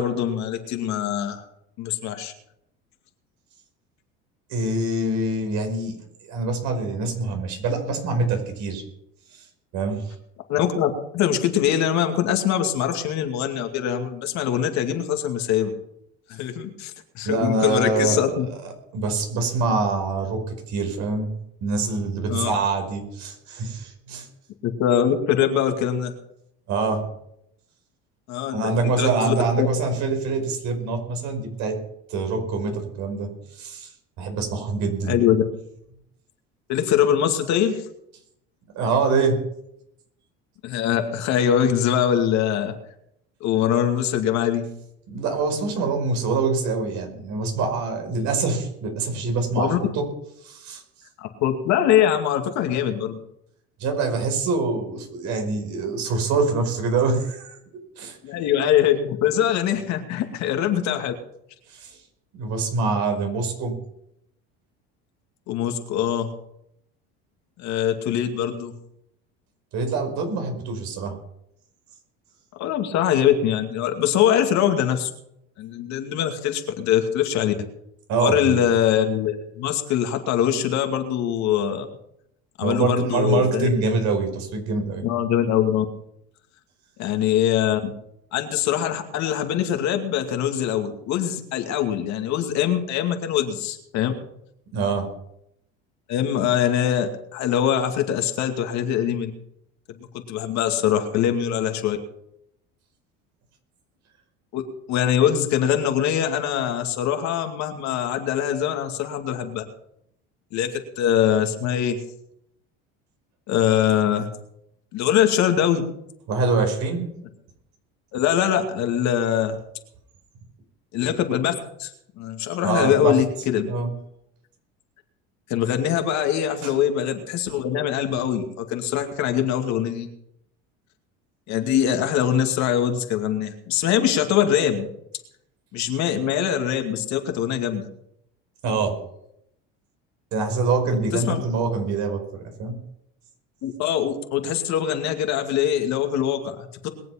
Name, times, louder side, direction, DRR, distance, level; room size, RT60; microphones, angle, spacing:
voice 1, 0.0-1.4 1.8-2.3 10.5-15.7 16.3-18.5 22.3-22.5 24.6-26.1 28.3-29.7 35.1-35.4 36.7-37.8 40.6-42.7 43.4-44.7 49.5-49.8 51.2-53.2 58.2-61.1 65.5-66.3 67.6-68.7 72.6-75.1 75.6-77.5 78.2-81.8 82.6-83.7 85.0-85.9 87.0-87.9 88.3-94.1 96.1-99.3 100.1-102.0 104.5-109.6 110.5-112.0 113.5-114.3 114.9-115.8 118.1-119.6 120.9-121.5 121.8-121.9 122.2-123.7 125.5-130.1 131.5-134.9 135.7-137.9 141.1-141.4 143.6-146.9, left 10 dB, 60° left, 5 dB, 2.4 m, -23 dB
voice 2, 4.5-6.0 6.2-8.8 9.3-9.4 9.7-10.1 17.2-18.3 18.9-21.3 21.6-24.3 26.7-27.1 28.5-31.8 32.1-33.9 34.2-35.2 38.7-39.4 45.1-50.1 50.4-50.8 53.8-57.6 58.0-58.2 61.7-62.0 62.3-63.8 69.7-71.2 78.1-78.6 82.6-85.0 94.7-95.1 116.3-117.1 122.6-123.2 123.7-123.9 126.6-126.7 138.6-139.0 140.3-142.7, right 3 dB, 65° right, 5 dB, 5.0 m, -25 dB
21.5 x 7.7 x 5.9 m, 0.76 s
supercardioid pair, 100°, 31 cm